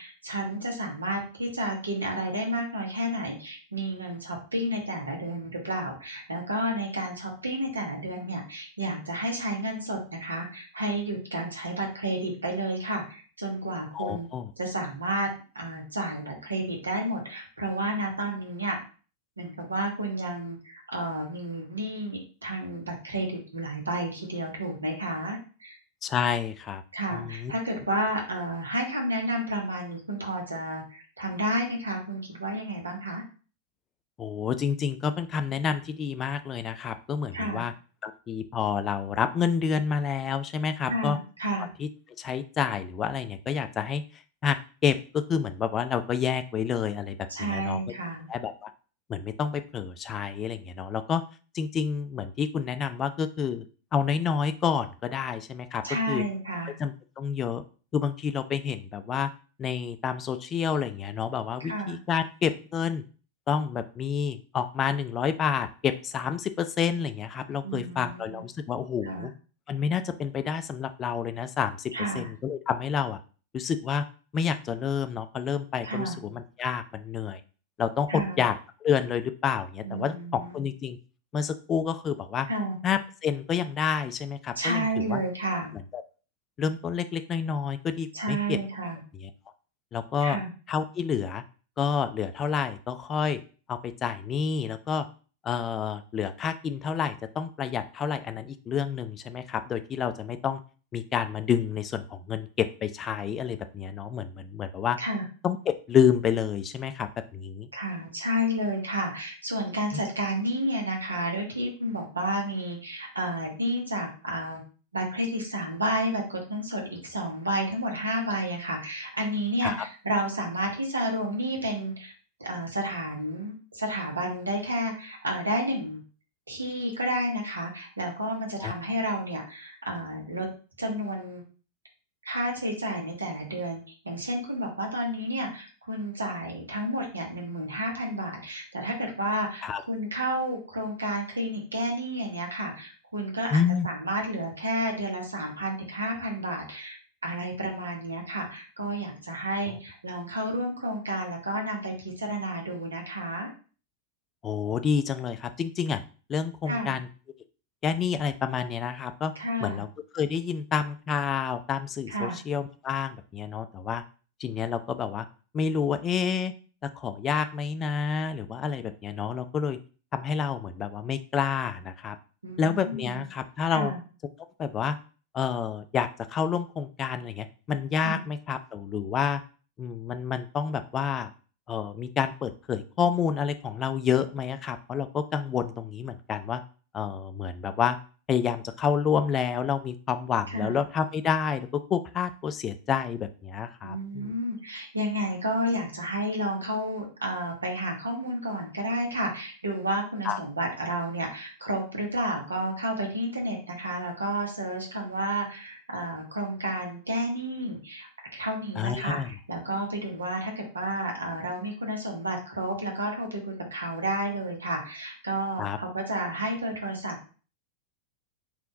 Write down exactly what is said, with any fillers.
ฉันจะสามารถที่จะกินอะไรได้มากน้อยแค่ไหน มีเงินชอปปิงในแต่ละเดือนหรือเปล่า แล้วก็ในการชอปปิงในแต่ละเดือนเนี่ย อยากจะให้ใช้เงินสดนะคะ ให้หยุดการใช้บัตรเครดิตไปเลยค่ะ จนกว่าคอุ๋ณอ จะสามารถ อ่า จ่ายบัตรเครดิตได้หมด เพราะว่า ณ ตอนนี้เนี่ย เหมือนกับว่าคุณยัง เอ่อ มีหนี้ทางบัตรเครดิตอยู่หลายใบทีเดียว ถูกไหมคะ? ใช่ครับ คอ่ืะ ม ถ้าเกิดว่า เอ่อ ให้คำแนะนำประมาณนี้ คุณพอจะทำได้ไหมคะ คุณคิดว่ายังไงบ้างคะ? โอ้โฮ จริง ๆ ก็เป็นคำแนะนำที่ดีมากเลยนะครับ ก็เหมือนคแบ่บว่า ะ บางทีพอเรารับเงินเดือนมาแล้ว ใช่ไหมครัคบ ่ะ ก็ค่ก่อนะ ที่จะไปใช้จ่าย หรือว่าอะไรเนี่ย ก็อยากจะให้หักเก็บ ก็คือเหมือนแบบว่าเราก็แยกไว้เลย อะไรแบบใชเนี้่ยเนาะ ก็ค่จะะ ได้แบบว่า เหมือนไม่ต้องไปเผลอใช้ อะไรอย่างเงี้ยเนาะ แล้วก็จริง ๆ เหมือนที่คุณแนะนำว่า ก็คือเอาน้อย ๆ ก่อนก็ได้ ใช่ไหมครับ ใชก็่คือค่ไม่ะ จำเป็นต้องเยอะ คือบางทีเราไปเห็นแบบว่าใน ตาม social อะไรอย่างเงี้ยเนาะ แบบว่าควิ่ธีะ การเก็บเงินต้องแบบมีออกมา หนึ่งร้อย บาท เก็บ สามสิบเปอร์เซ็นต์ อะไรอย่างเงี้ยครับ เราอืเคยฟังแล้วเราม รู้สึกว่า โอ้โฮ ค่ะ มันไม่น่าจะเป็นไปได้สำหรับเราเลยนะ สามสิบเคปอร่์เซ็นต์ ะ ก็เลยทำให้เราอะรู้สึกว่า ไม่อยากจะเริ่มเนาะ พอเริ่มไปคก็่รู้สึกะ ว่ามันยาก มันเหนื่อย เราต้องคอ่ดอยะ ากทั้งเดือนเลยหรือเปล่า อย่างเงี้ย อืแต่ว่าของคุณม จริง ๆ เมื่อสักครู่ก็คือบอกว่า ค่ะ ห้าเปอร์เซ็นต์ ก็ยังได้ ใช่ไหมครับ ใชก็ยั่งถือวเล่า ยค่ะ เหมือนแบบเริ่มต้นเล็ก ๆ น้อย ๆ ก็ดีกวใช่า่ไม่เก็บ ค่ะ อย่างเงี้ยเนาะ แล้วก็ค่ะ เท่าที่เหลือ ก็เหลือเท่าไรก็ค่อยเอาไปจ่ายหนี้ แล้วก็ เอ่อ เหลือค่ากินเท่าไร จะต้องประหยัดเท่าไร อันนั้นอีกเรื่องหนึ่ง ใช่ไหมครับ โดยที่เราจะไม่ต้องมีการมาดึงในส่วนของเงินเก็บไปใช้ อะไรแบบเนี้ยเนาะ เหมือน เหมือน เหมือนแบบว่าค่ะ ต้องเก็บลืมไปเลยใช่ไหมครับ แบบนี้? ค่ะ ใช่เลยค่ะ ส่วนการจัดการหนี้อะนะคะ ด้วยที่คุณบอกว่ามี เอ่อ หนี้จาก อ่า บัตรเครดิต สาม ใบ บัตรกดเงินสดอีก สอง ใบ ทั้งหมด ห้า ใบอะค่ะ อันนี้เนคี่ยรับ เราสามารถที่จะรวมหนี้เป็น เอ่อ สถาน สถาบันได้แค่ อ่า ได้ หนึ่ง ที่ก็ได้นะคะ แล้วก็มันจะอทา ำให้เราเนี่ย อ่า ลดจำนวนค่าใช้จ่ายในแต่ละเดือน อย่างเช่น คุณบอกว่าตอนนี้เนี่ยคุณจ่ายทั้งหมดเนี่ย หนึ่งหมื่นห้าพัน บาท แต่ถ้าเกิดว่าครับ คุณเข้าโครงการคลินิกแก้หนี้ อย่างเงี้ยค่ะ คุณก็อือาจจะม สามารถเหลือแค่เดือนละ สามพันถึงห้าพัน บาท อะไรประมาณเนี้ยค่ะ ก็อยากจะให้อ๋อ ลองเข้าร่วมโครงการ แล้วก็นำไปพิจารณาดูนะคะ โอ้โฮ ดีจังเลยครับ จริง ๆ อะ เรื่องโครคง่กะ ารคลินิกแก้หนี้ อะไรประมาณเนี้ยนะครับ ก็ค่เหมือนเราะ ก็เคยได้ยินตามข่าว ตามสื่อ ค่ะ social มาบ้าง แบบเนี้ยเนาะ แต่ว่าทีเนี้ยเราก็แบบว่าไม่รู้ว่า เอ๊ จะขอยากไหมนะ หรือว่าอะไรแบบเนี้ยเนาะ เราก็เลยทำให้เราเหมือนแบบว่าไม่กล้าอะนะครับ อืแล้วแบบเนี้ยม ครับ ถ้าคเรา่ะ จะต้องแบบว่า เอ่อ อยากจะเข้าร่วมโครงการ อะไรอย่างเงี้ย มันยค่ากะ ไหมครับ หรือ หรือว่า อืม มัน มันต้องแบบว่า เอ่อ มีการเปิดเผยข้อมูลอะไรของเราเยอะไหมอะครับ? เพราะเราก็กังวลตรงนี้เหมือนกันว่า เอ่อ เหมือนแบบว่าพยายามจะเข้าร่วมแล้ว เรามีความหวังคแ่ล้ว แล้ะ วถ้าไม่ได้เราก็กลัวพลาด กลัวเสียใจ แบบเนี้ยครอัืบ อืม ม ยังไงก็อยากจะให้ลองเข้า เอ่อ ไปหาข้อมูลก่อนก็ได้ค่ะ ดูว่าคุณครับ สมบัติเราเนี่ยครบหรือเปล่า ก็เข้าไปที่อินเทอร์เน็ตนะคะ แล้วก็เซิร์ชคำว่า เอ่อ โครงการแก้หนี้ อ เท่านี้อแหละค่ะ า แล้วก็ไปดูว่า ถ้าเกิดว่า เอ่อ เรามีคุณสมบัติครบ แล้วก็โทรไปคุยกับเขาได้เลยค่ะ ก็ ครับ เขาก็จะให้เบอร์โทรศัพท์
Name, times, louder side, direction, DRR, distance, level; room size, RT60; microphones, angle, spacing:
voice 1, 0.0-14.3 14.6-15.3 15.5-18.8 19.4-25.7 26.9-33.2 37.3-37.7 40.9-41.7 47.3-48.3 55.8-56.8 61.6-62.0 67.6-68.4 69.0-69.3 71.9-72.3 75.8-76.3 78.1-78.4 79.8-80.7 82.5-82.8 84.6-85.7 88.1-89.0 90.2-90.5 105.0-105.2 107.7-114.6 114.9-122.1 122.4-126.0 126.5-130.5 130.8-131.4 132.2-153.5 156.7-156.9 159.4-159.8 162.1-162.4 172.4-173.2 173.7-174.0 178.0-178.2 190.5-190.8 193.8-217.3, right 1 dB, 80° right, 2 dB, 1.0 m, -31 dB
voice 2, 13.9-14.5 26.0-26.8 27.1-27.5 34.2-37.7 38.0-41.2 41.8-41.9 42.2-44.0 44.4-44.6 44.8-47.8 48.3-48.7 49.1-51.2 51.5-53.6 53.9-56.2 56.7-57.6 57.9-59.3 59.6-63.0 63.5-69.3 69.7-73.2 73.5-74.0 74.3-77.4 77.8-78.5 78.8-81.0 81.3-82.5 82.8-85.2 85.9-86.0 86.6-88.6 89.2-89.3 89.9-90.4 90.7-91.4 91.8-93.4 93.7-95.1 95.4-100.6 100.9-105.0 105.4-107.7 119.6-119.8 128.6-128.7 139.6-139.8 143.5-143.9 149.7-149.8 154.4-156.0 156.3-157.1 157.8-159.3 159.6-159.9 160.1-164.0 164.4-165.3 165.5-166.5 166.9-169.8 170.1-172.2 172.6-173.9 174.6-175.0 175.3-179.4 179.8-181.3 181.7-186.6 186.9-188.0 188.3-194.3 200.2-200.4 208.8-209.3 215.6-215.8, left 7 dB, 25° left, 9 dB, 0.4 m, -29 dB
3.7 x 2.5 x 3.8 m, 0.37 s
figure-of-eight pair, 90°, 0 cm